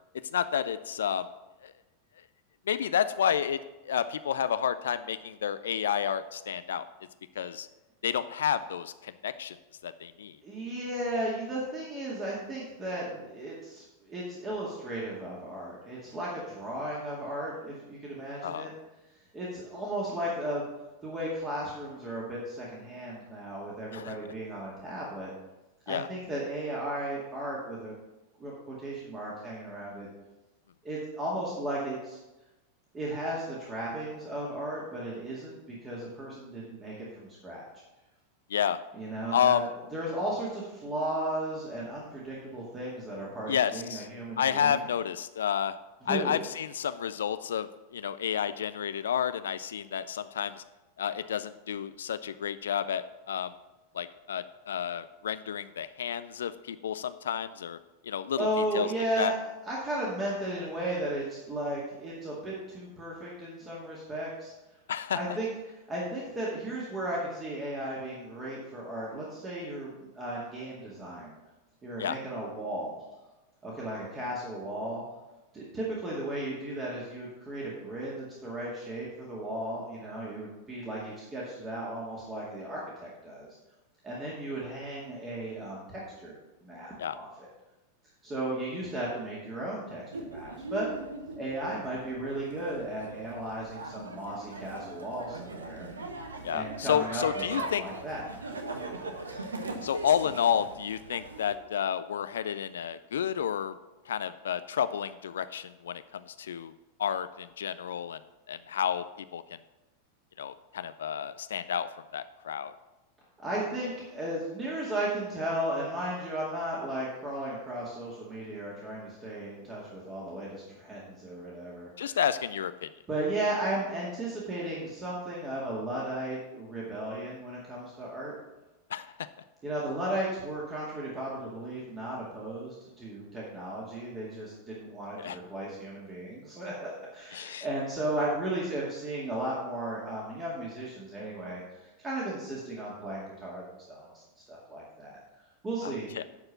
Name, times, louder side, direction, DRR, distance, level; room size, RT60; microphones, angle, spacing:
voice 1, 0.1-1.3 1.6-1.7 2.7-3.6 3.9-6.9 7.4-7.7 8.0-9.6 9.8-10.4 18.4-18.7 23.9-24.2 25.9-26.1 38.5-38.8 39.3-39.7 43.5-44.1 44.4-45.8 46.1-50.6 51.0-53.5 53.9-57.8 58.0-58.5 58.7-58.9 59.2-59.3 64.9-65.2 72.0-72.2 87.0-87.2 96.4-97.8 99.8-103.8 104.1-106.7 107.0-108.2 108.5-109.1 109.3-109.6 110.4-112.7 122.0-122.9 128.9-129.3 135.2-135.4 137.3-137.7 145.8-146.2, left 9 dB, 65° left, 13 dB, 0.3 m, -30 dB
voice 2, 10.4-18.7 19.3-20.7 21.0-25.3 25.9-27.9 28.4-30.1 30.8-32.2 32.9-37.6 38.9-44.8 46.0-46.4 58.4-59.4 59.6-64.5 65.1-65.5 65.9-71.3 71.8-73.0 73.6-75.0 75.5-83.5 84.0-87.5 88.2-90.9 91.4-95.9 96.5-98.5 113.4-122.2 123.1-128.3 129.6-144.2 144.5-145.2 145.6-146.1, right 1 dB, 20° right, -5 dB, 2.1 m, -35 dB
sound 1, 90.1-101.5, right 2 dB, 75° right, 0.9 m, -40 dB
10.5 x 4.8 x 5.9 m, 1.0 s
figure-of-eight pair, 90°, 0 cm